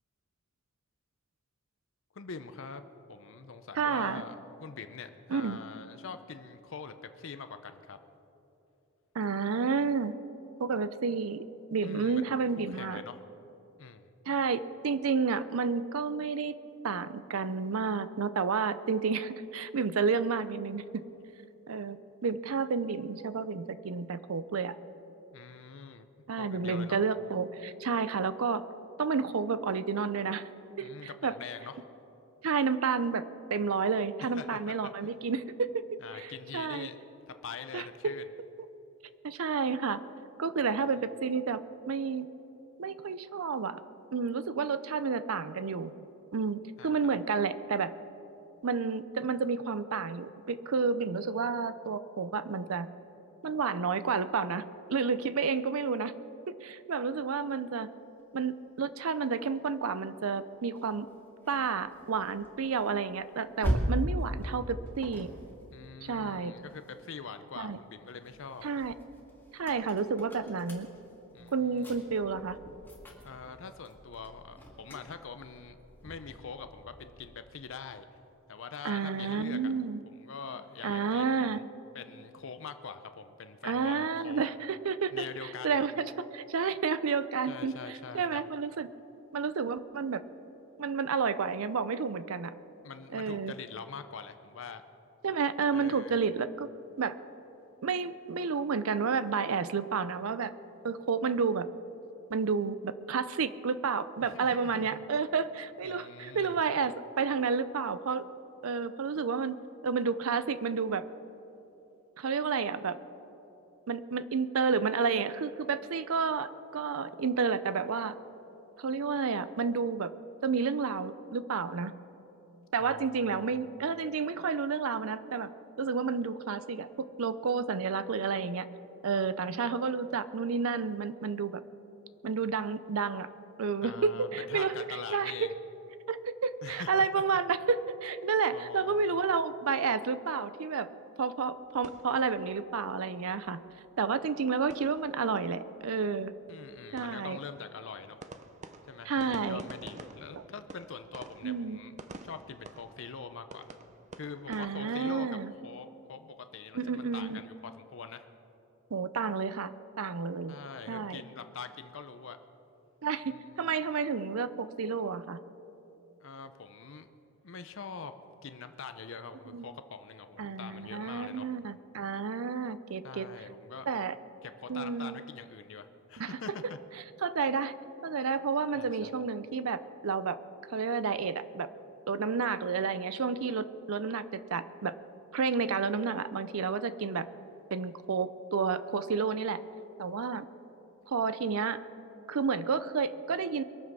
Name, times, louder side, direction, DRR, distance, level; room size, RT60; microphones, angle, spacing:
voice 1, 2.1-2.8 3.1-8.0 11.8-13.2 13.8-14.1 25.3-26.0 26.4-27.0 30.8-31.8 34.2-35.1 36.0-37.0 37.3-38.3 46.8-47.2 65.7-68.7 71.3-71.9 73.2-78.1 78.5-79.7 80.2-81.6 81.9-84.5 85.1-85.8 87.5-88.4 92.8-94.8 95.7-96.4 104.2-105.0 105.8-106.6 122.8-123.5 133.8-135.5 136.6-137.2 138.5-139.2 146.5-148.2 148.8-151.9 152.2-153.7 154.2-155.4 155.6-158.3 160.5-162.4 163.3-163.5 166.2-167.1 167.4-168.1 168.4-171.5 173.0-173.9 174.4-176.8 178.7-179.1, left 5 dB, 65° left, 10 dB, 0.6 m, -44 dB
voice 2, 3.8-4.2 5.3-5.6 9.1-10.1 10.6-11.4 11.7-13.0 14.3-16.5 16.8-21.0 21.7-24.8 26.3-28.6 29.0-30.4 30.8-30.9 31.2-31.3 32.4-33.2 33.5-35.8 36.1-36.9 37.7-38.2 39.2-40.0 40.4-42.3 42.8-43.8 44.1-45.9 46.3-47.9 48.6-52.9 53.4-54.6 54.9-56.1 56.5-57.9 58.3-61.1 61.5-65.3 66.1-66.5 67.6-67.8 68.6-68.9 69.5-70.9 71.5-72.6 78.8-80.0 80.8-81.6 83.6-88.9 89.3-90.2 90.8-92.5 93.1-93.5 95.2-96.7 97.0-97.1 97.8-100.5 100.8-101.7 102.3-108.2 108.6-109.6 109.8-111.0 112.2-113.0 113.9-118.1 118.8-120.1 120.4-121.9 122.7-125.5 125.8-128.7 129.0-131.6 132.2-133.3 133.6-135.5 136.1-140.9 141.2-143.6 144.0-146.3 146.9-147.4 149.1-149.6 150.4-150.5 151.4-151.8 154.5-155.5 156.7-157.4 158.9-160.6 160.9-161.2 163.0-165.4 169.5-169.7 170.4-173.3 173.9-174.2 174.7-175.3 176.2-176.3 177.2-177.7 178.0-180.4 180.7-181.7 182.1-184.9 185.3-187.3 187.7-189.6 190.0-190.4 191.1-191.8 192.3-193.6, right 5 dB, 90° right, 14 dB, 0.6 m, -30 dB
sound 1, 60.8-67.3 67.7-77.5, equal, 10° left, 1.8 m, -39 dB
sound 2, 141.6-143.0 143.3-143.4 143.7-143.8 144.1-145.5 145.8-145.9 146.2-154.7, right 3 dB, 35° right, 0.7 m, -50 dB
22.5 x 7.5 x 6.1 m, 2.9 s
head